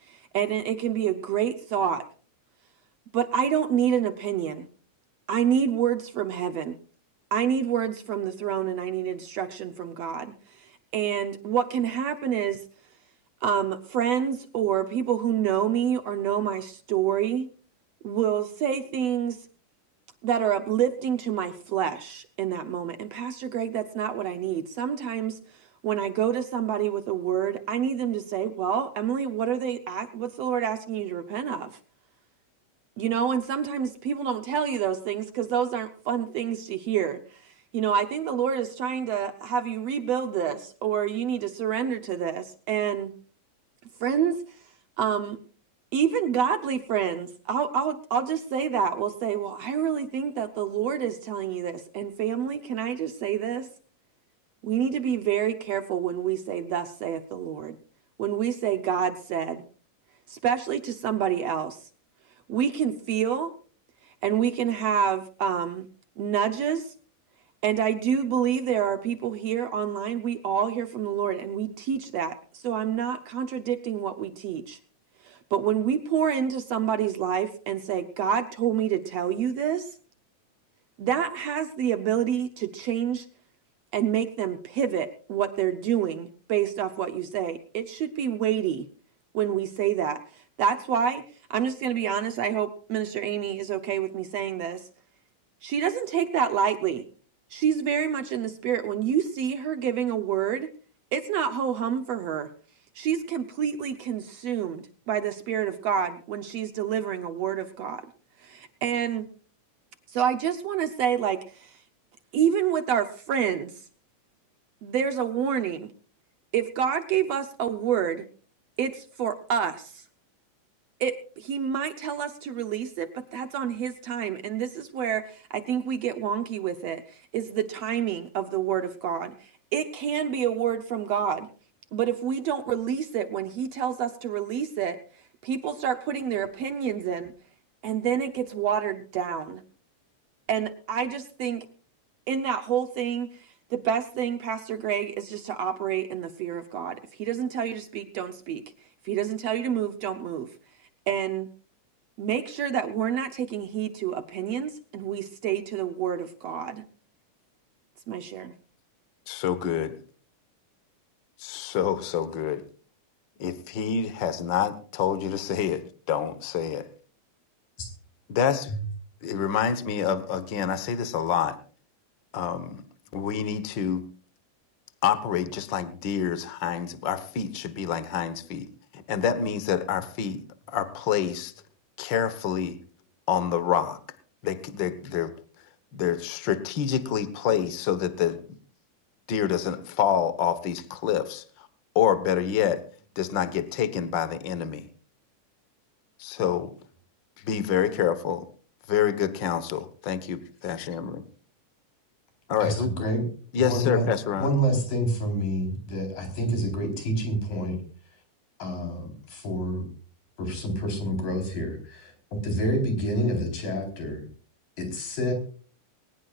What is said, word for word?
and it can be a great thought. But I don't need an opinion. I need words from heaven. I need words from the throne, and I need instruction from God. And what can happen is um, friends or people who know me or know my story will say things that are uplifting to my flesh in that moment. And Pastor Greg, that's not what I need. Sometimes when I go to somebody with a word, I need them to say, well, Emily, what are they, what's the Lord asking you to repent of? You know, and sometimes people don't tell you those things because those aren't fun things to hear. You know, I think the Lord is trying to have you rebuild this, or you need to surrender to this. And friends, um, even godly friends, I'll, I'll, I'll just say that, will say, well, I really think that the Lord is telling you this. And family, can I just say this? We need to be very careful when we say, thus saith the Lord. When we say God said, especially to somebody else. We can feel and we can have um, nudges. And I do believe there are people here online. We all hear from the Lord and we teach that. So I'm not contradicting what we teach. But when we pour into somebody's life and say, God told me to tell you this, that has the ability to change and make them pivot what they're doing based off what you say. It should be weighty when we say that. That's why, I'm just going to be honest, I hope Minister Amy is okay with me saying this. She doesn't take that lightly. She's very much in the spirit. When you see her giving a word, it's not ho-hum for her. She's completely consumed by the Spirit of God when she's delivering a word of God. And so I just want to say, like, even with our friends, there's a warning. If God gave us a word, it's for us. It, he might tell us to release it, but that's on his time. And this is where I think we get wonky with it, is the timing of the word of God. It can be a word from God, but if we don't release it when he tells us to release it, people start putting their opinions in, and then it gets watered down. And I just think in that whole thing, the best thing, Pastor Greg, is just to operate in the fear of God. If he doesn't tell you to speak, don't speak. If he doesn't tell you to move, don't move. And make sure that we're not taking heed to opinions and we stay to the word of God. It's my share. So good. So, so good. If he has not told you to say it, don't say it. That's, it reminds me of, again, I say this a lot. Um, we need to operate just like deer's hinds. Our feet should be like hinds' feet. And that means that our feet are placed carefully on the rock. They, they're, they're, they're strategically placed so that the deer doesn't fall off these cliffs, or better yet, does not get taken by the enemy. So be very careful. Very good counsel. Thank you, Pastor Emily. All right. Pastor Greg. Yes, one sir, last, Pastor Ron. One last thing from me that I think is a great teaching point um, for, for some personal growth here. At the very beginning of the chapter, it said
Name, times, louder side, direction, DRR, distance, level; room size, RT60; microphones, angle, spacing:
voice 1, 0.1-2.0 3.1-4.7 5.3-6.8 7.3-12.6 13.4-17.5 18.0-19.4 20.2-25.4 25.8-31.8 33.0-43.1 44.0-44.4 45.0-45.4 45.9-53.7 54.6-57.8 58.2-59.6 60.3-61.9 62.5-63.5 64.2-65.9 66.2-66.9 67.6-74.8 75.2-80.0 81.0-83.3 83.9-88.9 89.3-91.2 91.5-94.8 95.6-97.1 97.5-100.7 101.1-102.5 103.0-108.0 108.4-109.3 110.1-111.8 112.3-113.7 114.8-115.9 116.5-118.3 118.8-120.0 121.0-131.5 131.9-135.0 135.4-137.3 137.8-139.6 140.5-141.7 142.3-148.6 149.1-150.5 151.1-151.5 152.2-156.8 158.1-158.5, right 8 dB, 70° right, 8 dB, 1.7 m, -28 dB
voice 2, 159.3-160.0 161.4-162.7 163.4-166.9 168.3-168.7 169.2-171.6 172.3-172.8 173.1-174.0 175.0-178.7 178.9-181.5 182.0-182.8 183.3-184.0 184.4-185.3 185.9-188.6 189.3-191.7 191.9-192.8 193.1-194.9 196.2-196.8 197.4-198.5 198.9-201.2 202.5-202.9 203.5-204.5, left 8 dB, 60° left, 13 dB, 1.2 m, -27 dB
voice 3, 202.6-203.2 203.7-204.1 204.4-207.8 208.6-209.9 210.4-214.2 214.8-215.3, right 1 dB, 85° left, 4 dB, 5.9 m, -28 dB
21.5 x 19.0 x 2.4 m, 0.40 s
omnidirectional pair, 3.8 m